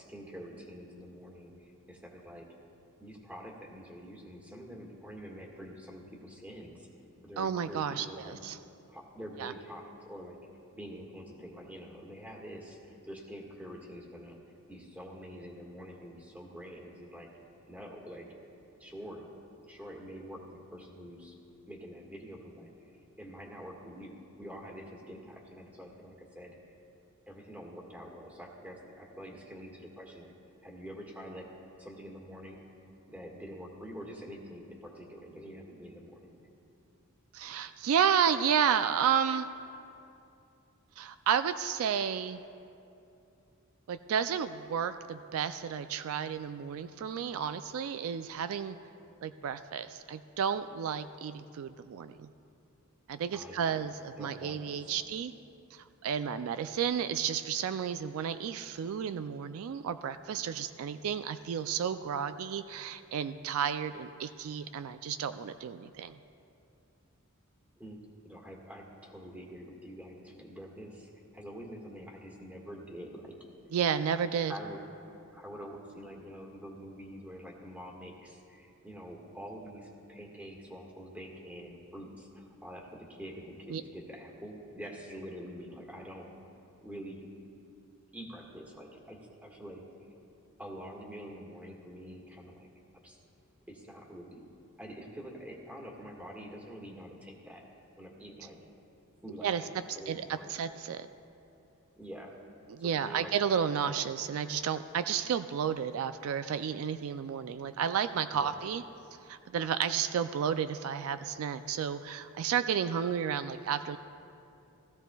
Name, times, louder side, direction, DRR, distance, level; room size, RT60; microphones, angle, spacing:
voice 1, 0.0-2.5 3.0-6.9 7.2-8.3 8.9-10.4 10.7-14.4 14.7-17.3 17.7-18.3 18.8-19.2 19.7-21.3 21.7-22.7 23.2-26.5 27.3-30.3 30.6-31.5 31.8-32.6 33.1-36.4 53.3-53.9 54.2-55.1 67.8-68.0 68.2-73.4 74.5-74.8 75.3-86.3 86.8-87.3 88.1-89.8 90.6-92.7 93.0-93.2 93.7-94.4 94.8-97.6 97.9-98.6 99.2-99.7 99.9-100.6 102.0-102.3 102.8-103.3 103.9-104.0 108.3-108.6, equal, 5° right, -1 dB, 1.6 m, -46 dB
voice 2, 7.4-8.6 9.4-9.5 37.3-39.5 41.0-42.4 43.9-48.8 49.2-52.3 53.1-55.3 55.7-66.2 73.7-74.5 83.7-83.8 99.4-99.6 100.1-101.1 102.7-108.8 109.2-114.0, right 7 dB, 70° right, 11 dB, 0.3 m, -32 dB
17.0 x 14.5 x 2.3 m, 2.7 s
head